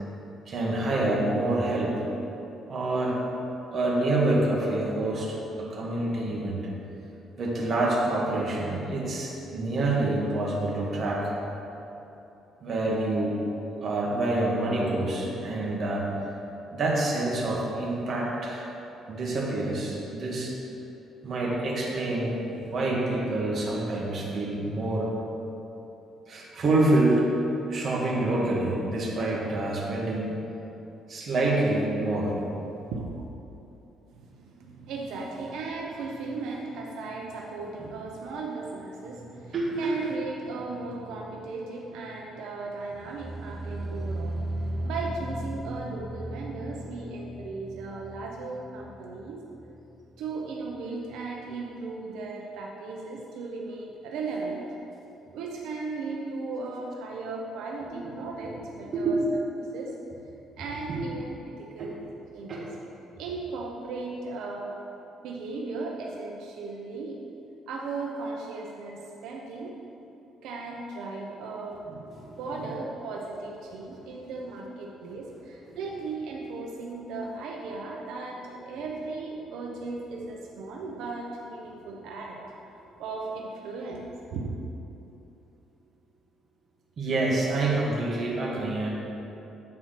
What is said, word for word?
can hire more help, or a nearby cafe host a community event. With large corporation, it's nearly impossible to track where you are where your money goes, and uh, that sense of impact disappears. This might explain why people sometimes feel more fulfilled shopping locally despite uh, spending slightly more. Exactly, and fulfillment aside, supporting our small businesses can create a more competitive and uh, dynamic market overall. By choosing a local vendors, we encourage uh, larger companies to innovate and improve their practices to remain relevant, which can lead to uh, higher quality products, better services, and even ethical changes in corporate uh, behavior. Essentially, our consciousness spending can drive a broader positive change in the marketplace, like reinforcing the idea that every purchase is a small but meaningful act of influence. Yes, I completely agree.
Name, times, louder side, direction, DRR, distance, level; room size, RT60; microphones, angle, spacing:
voice 1, 0.5-2.0 2.7-3.2 3.7-6.7 7.4-11.3 12.6-13.4 13.8-16.2 16.7-18.7 19.1-20.5 21.2-25.1 26.3-27.3 27.7-30.4 31.1-32.3 37.8-37.9 39.5-39.9 44.8-44.9 57.9-58.1 58.4-58.5 58.9-59.1 60.9-61.0 61.8-61.9 62.5-62.6 72.2-72.4 74.0-74.1 75.1-75.2 75.7-75.8 81.7-81.8 87.0-88.9, right 2 dB, 40° right, -3 dB, 1.6 m, -27 dB
voice 2, 32.8-33.1 34.1-44.4 44.8-49.4 50.2-54.7 55.3-60.0 60.6-62.1 62.3-62.7 63.2-64.8 65.2-67.2 67.7-69.8 70.4-71.9 72.3-82.4 83.0-84.5, right 3 dB, 85° right, -1 dB, 0.8 m, -36 dB
sound 1, 42.9-50.0 50.3-50.8 51.1-51.2, right 1 dB, 10° right, 0.6 m, -36 dB
8.6 x 4.5 x 5.9 m, 2.9 s
cardioid pair, 145°, 0 cm